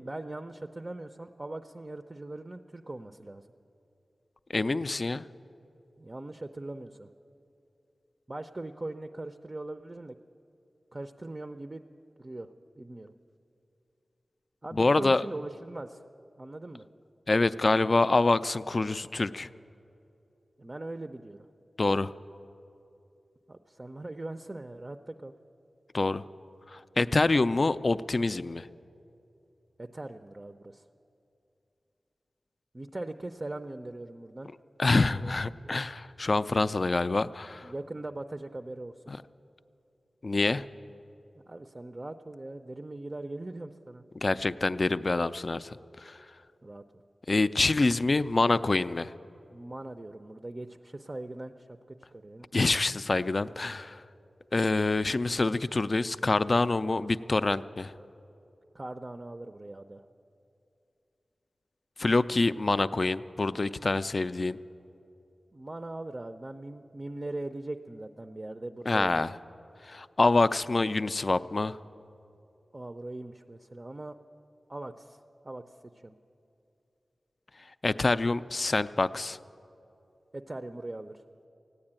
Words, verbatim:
Ben yanlış hatırlamıyorsam Avax'ın yaratıcılarının Türk olması lazım. Emin misin ya? Yanlış hatırlamıyorsam. Başka bir coin'le karıştırıyor olabilirim de karıştırmıyorum gibi duruyor. Bilmiyorum. Abi, bu arada ulaşılmaz. Anladın mı? Evet, galiba Avax'ın kurucusu Türk. Ben öyle biliyorum. Doğru. Abi sen bana güvensene ya, rahatta kal. Doğru. Ethereum mu, Optimizm mi? Ethereum'dur abi burası. Vitalik'e selam gönderiyorum buradan. Şu an Fransa'da galiba. Yakında batacak haberi olsun. Niye? Abi sen rahat ol ya. Derin bilgiler geliyor diyorum sana. Gerçekten derin bir adamsın Ersan. Rahat ol. E, Chiliz mi, Mana Coin mi? Mana diyorum. Burada geçmişe saygıdan şapka çıkarıyor. Geçmişe saygıdan. Ee, şimdi sıradaki turdayız. Cardano mu, BitTorrent mi? Cardano alır buraya adı. Floki, Mana Coin. Burada iki tane sevdiğin. Mana alır abi. Ben mim, mimleri edecektim zaten bir yerde. He. Avax mı, Uniswap mı? Aa, burayıymış mesela ama Avax. Avax'ı seçiyorum. Ethereum, Sandbox. Ethereum buraya alır.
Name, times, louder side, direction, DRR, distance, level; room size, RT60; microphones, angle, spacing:
voice 1, 0.0-3.4 6.0-7.1 8.3-10.2 10.9-11.8 12.2-12.5 12.8-13.1 14.6-16.0 16.4-16.9 20.6-21.5 23.5-25.3 29.8-30.8 32.7-34.5 35.0-35.3 37.6-39.2 41.5-44.0 46.6-47.0 49.5-52.5 56.8-57.0 58.7-60.1 65.5-69.2 72.7-74.2 74.7-75.2 75.4-76.2 80.3-81.2, right 2 dB, 30° right, 6 dB, 0.5 m, -40 dB
voice 2, 4.5-5.2 14.8-15.2 17.3-19.5 21.8-22.1 25.9-26.2 26.7-28.7 34.8-37.7 39.1-39.2 40.2-40.6 44.2-46.2 47.3-49.1 52.5-54.0 54.5-57.9 62.0-64.6 68.9-69.3 69.9-71.8 77.8-79.4, left 3 dB, 45° left, 14 dB, 0.3 m, -26 dB
15.0 x 9.7 x 8.8 m, 2.7 s
wide cardioid pair, 75°, 0 cm